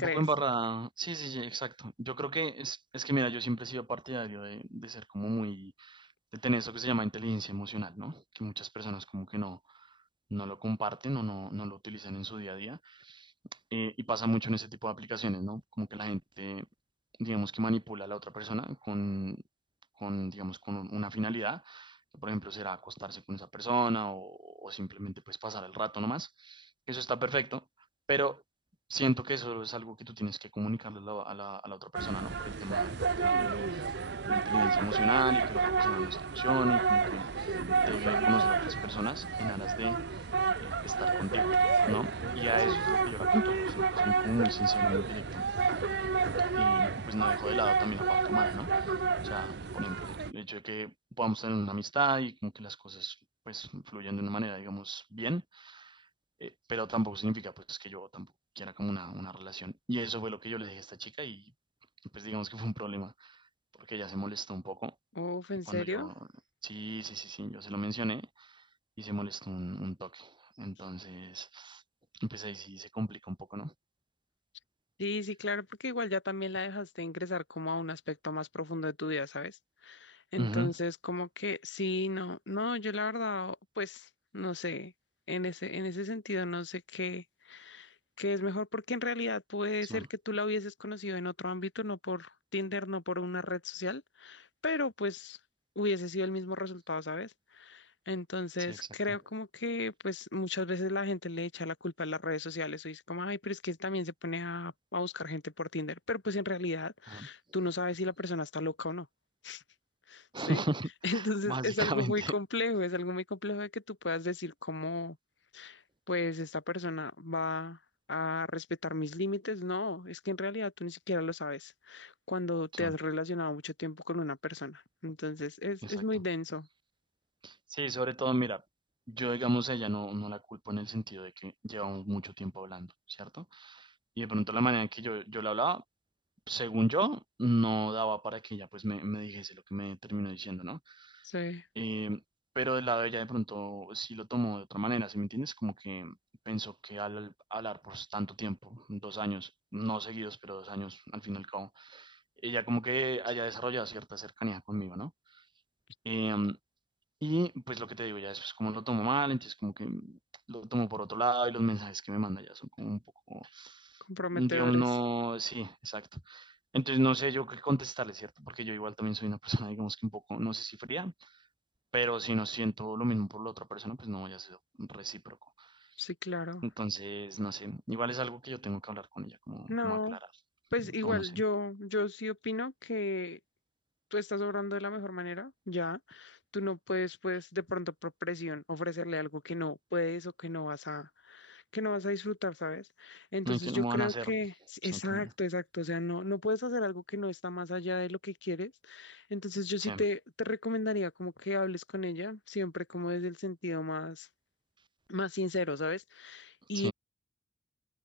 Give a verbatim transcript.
poco ¿crees? embarrada. Sí, sí, sí, exacto. Yo creo que es, es que, mira, yo siempre he sido partidario de, de ser como muy, de tener eso que se llama inteligencia emocional, ¿no? Que muchas personas como que no, no lo comparten o no, no lo utilizan en su día a día. Eh, y pasa mucho en ese tipo de aplicaciones, ¿no? Como que la gente, digamos que manipula a la otra persona con, con digamos, con una finalidad, que por ejemplo será acostarse con esa persona o, o simplemente pues pasar el rato nomás. Eso está perfecto, pero siento que eso es algo que tú tienes que comunicarle a la, a la- a la otra persona, ¿no? Por el tema de la inteligencia emocional y que la otra persona no se ilusione, y como que debe conocer a otras personas en aras de eh, estar contigo, ¿no? Y a eso es lo que yo le apunto, yo soy, soy como muy sincero, muy directo, y pues no dejo de lado también la parte humana, ¿no? O sea, por ejemplo, el hecho de que podamos tener una amistad y como que las cosas pues fluyan de una manera, digamos, bien, eh, pero tampoco significa pues que yo tampoco quiera como una, una relación. Y eso fue lo que yo le dije a esta chica y pues digamos que fue un problema, porque ella se molestó un poco Uf, ¿en cuando serio? yo, sí, sí, sí, sí, yo se lo mencioné y se molestó un, un toque. Entonces, pues ahí sí se complica un poco, ¿no? Sí, sí, claro, porque igual ya también la dejaste ingresar como a un aspecto más profundo de tu vida, ¿sabes? Ujú, Entonces, como que sí, no, no, yo la verdad, pues, no sé, en ese, en ese sentido no sé qué, qué es mejor, porque en realidad puede sí, ser que tú la hubieses conocido en otro ámbito, no por Tinder, no por una red social, pero pues hubiese sido el mismo resultado, ¿sabes? sí, Entonces, exacto. creo como que pues muchas veces la gente le echa la culpa a las redes sociales o dice como, ay, pero es que también se pone a, a buscar gente por Tinder, pero pues en realidad Ajá. tú no sabes si la persona está loca o no. Sí, entonces es algo muy Básicamente, complejo, es algo muy complejo de que tú puedas decir cómo, pues esta persona va a respetar mis límites. No, es que en realidad tú ni siquiera lo sabes cuando te sí, has relacionado mucho tiempo con una persona. Entonces es, es muy exacto. denso. Sí, sobre todo, mira, yo digamos a ella no, no la culpo en el sentido de que llevamos mucho tiempo hablando, ¿cierto? Y de pronto la manera en que yo, yo le hablaba, según yo, no daba para que ella pues me, me dijese lo que me terminó diciendo, ¿no? Sí, Eh, pero del lado de ella de pronto sí lo tomó de otra manera, ¿sí me entiendes? Como que pensó que al hablar por tanto tiempo, dos años, no seguidos, pero dos años al fin y al cabo, ella como que haya desarrollado cierta cercanía conmigo, ¿no? Em, y pues lo que te digo, ya después como lo tomo mal, entonces como que lo tomo por otro lado y los mensajes que me manda ya son como un poco, digamos, comprometedores. no, sí, exacto. Entonces no sé yo qué contestarle, ¿cierto? Porque yo igual también soy una persona, digamos que un poco, no sé si fría, pero si no siento lo mismo por la otra persona, pues no voy a ser recíproco. Sí, claro. Entonces, no sé, igual es algo que yo tengo que hablar con ella, como, como No, aclarar, pues o no igual sé. yo, yo sí opino que tú estás obrando de la mejor manera, ya. Tú no puedes, pues, de pronto por presión ofrecerle algo que no puedes o que no vas a, que no vas a disfrutar, ¿sabes? No, y que Entonces no yo me van a creo hacer, que, sí, siento yo. exacto, exacto, o sea, no, no puedes hacer algo que no está más allá de lo que quieres. Entonces yo sí Sí, te, te recomendaría como que hables con ella, siempre como desde el sentido más, más sincero, ¿sabes? sí,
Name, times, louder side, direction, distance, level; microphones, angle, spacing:
voice 1, 0.0-6.1 6.3-9.6 10.3-13.3 13.7-16.6 17.2-19.4 20.0-27.6 28.1-28.4 28.9-33.5 33.7-33.9 34.3-37.6 37.8-40.0 40.6-41.5 41.9-45.4 46.6-53.1 53.5-56.0 56.4-58.3 58.6-61.4 62.1-63.3 63.9-64.9 65.7-66.1 66.6-68.5 69.0-70.3 70.6-71.8 72.2-73.7 80.4-80.7 89.9-90.1 98.7-98.8 107.1-107.3 110.3-112.3 122.8-122.9 125.8-125.9 127.4-128.6 129.1-133.9 134.2-135.8 136.5-141.2 141.8-142.2 142.5-146.1 146.5-152.2 152.4-155.1 156.0-156.6 157.2-160.2 160.5-163.0 163.3-163.8 164.3-171.1 171.9-175.7 176.6-180.2 181.0-181.3 193.5-194.3 194.9-195.3 199.8-200.0 206.7-206.9, right 2 dB, 25° right, 5.1 m, -34 dB
sound 1, 31.9-50.3, right 5 dB, 65° right, 0.7 m, -29 dB
voice 2, 65.2-66.1 75.0-79.6 79.8-84.1 84.3-84.9 85.3-87.9 88.2-95.4 95.8-97.3 97.6-109.1 109.4-109.6 110.1-110.6 111.0-115.2 115.5-115.8 116.1-117.8 118.1-126.7 141.2-141.6 164.1-164.8 176.0-176.7 179.7-180.2 180.7-183.4 184.1-204.3 205.1-206.9, left 2 dB, 80° left, 2.4 m, -34 dB
head